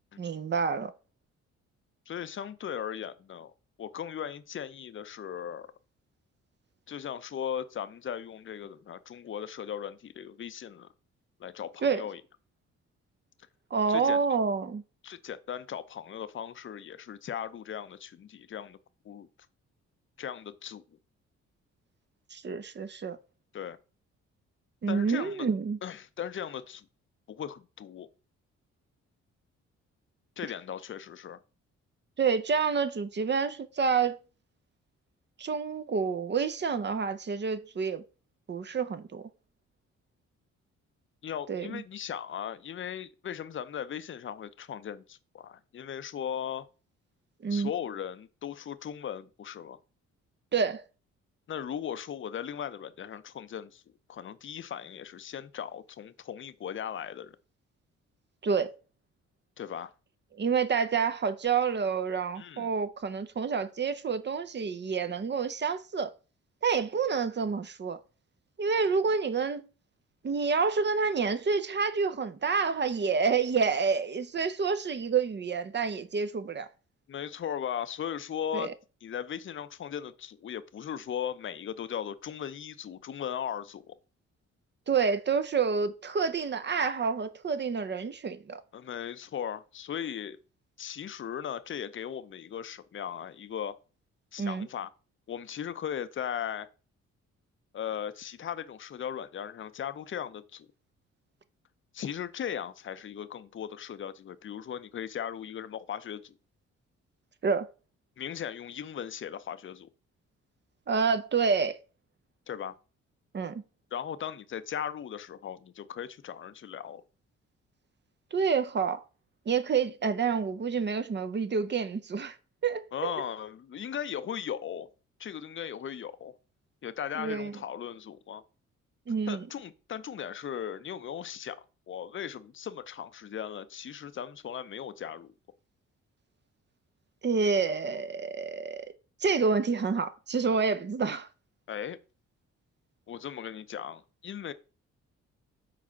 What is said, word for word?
明白了。所以相对而言呢，我更愿意建议的是，就像说咱们在用这个怎么样中国的社交软体这个微信呢，来找朋对，友一样，最简哦，最简单找朋友的方式也是加入这样的群体、这样的 group、这样的组，是是是，对。但是这样的，嗯，但是这样的组不会很多，这点倒确实是。对，这样的组即便是在中国微信的话，其实这个组也不是很多。要，因为对，你想啊，因为为什么咱们在微信上会创建组啊？因为说所嗯，有人都说中文，不是吗？对，那如果说我在另外的软件上创建组，可能第一反应也是先找从同一国家来的人，对，对吧？因为大家好交流，然嗯，后可能从小接触的东西也能够相似，但也不能这么说，因为如果你跟你要是跟他年岁差距很大的话，也也虽说是一个语言，但也接触不了。没错儿吧？所以说对，你在微信上创建的组，也不是说每一个都叫做中文一组、中文二组。对，都是有特定的爱好和特定的人群的。呃没错儿，所以其实呢，这也给我们一个什么样啊？一个想嗯，法，我们其实可以在呃其他的这种社交软件上加入这样的组，其实这样才是一个更多的社交机会。比如说，你可以加入一个什么滑雪组，是，明显用英文写的滑雪组，呃，对，对吧？嗯。然后当你在加入的时候，你就可以去找人去聊了。对哈，你也可以，哎，但是我估计没有什么 video game 组。嗯，应该也会有，这个应该也会有，有大家这种对，讨论组吗？但嗯，重但重点是你有没有想过，为什么这么长时间了，其实咱们从来没有加入过？呃，这个问题很好，其实我也不知道。哎，我这么跟你讲，因为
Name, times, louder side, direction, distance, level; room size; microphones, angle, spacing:
voice 1, 0.2-0.9 11.8-12.0 13.7-14.8 22.3-23.2 24.8-25.8 32.2-34.2 35.4-38.0 38.5-39.2 41.5-41.8 47.4-47.7 50.5-50.8 58.4-58.7 60.4-66.1 66.6-68.0 68.6-69.7 70.2-76.7 78.5-78.7 84.9-88.6 94.4-94.7 107.4-107.7 110.9-111.8 113.3-113.6 118.3-119.0 119.5-122.4 122.6-123.1 127.2-127.5 129.1-129.5 137.2-138.9 139.2-141.3, right 5 dB, 40° right, 0.8 m, -28 dB
voice 2, 2.1-3.5 3.8-5.7 6.9-10.9 11.4-12.2 13.9-14.2 15.0-18.8 19.0-19.3 20.2-20.8 23.5-23.8 24.9-25.5 25.8-26.9 27.3-28.1 30.4-31.4 41.2-46.7 47.5-49.8 51.5-53.8 54.1-57.4 59.6-59.9 62.4-62.7 77.1-78.7 79.0-83.9 88.7-90.4 90.8-93.8 94.3-94.9 95.3-96.7 97.7-100.7 101.9-106.3 108.2-109.9 112.5-112.7 113.9-117.0 122.9-124.9 125.2-126.3 126.8-128.4 129.2-135.3 141.7-142.0 143.1-144.5, left 9 dB, 45° left, 0.6 m, -38 dB
4.9 x 4.0 x 5.8 m
cardioid pair, 75°, 29 cm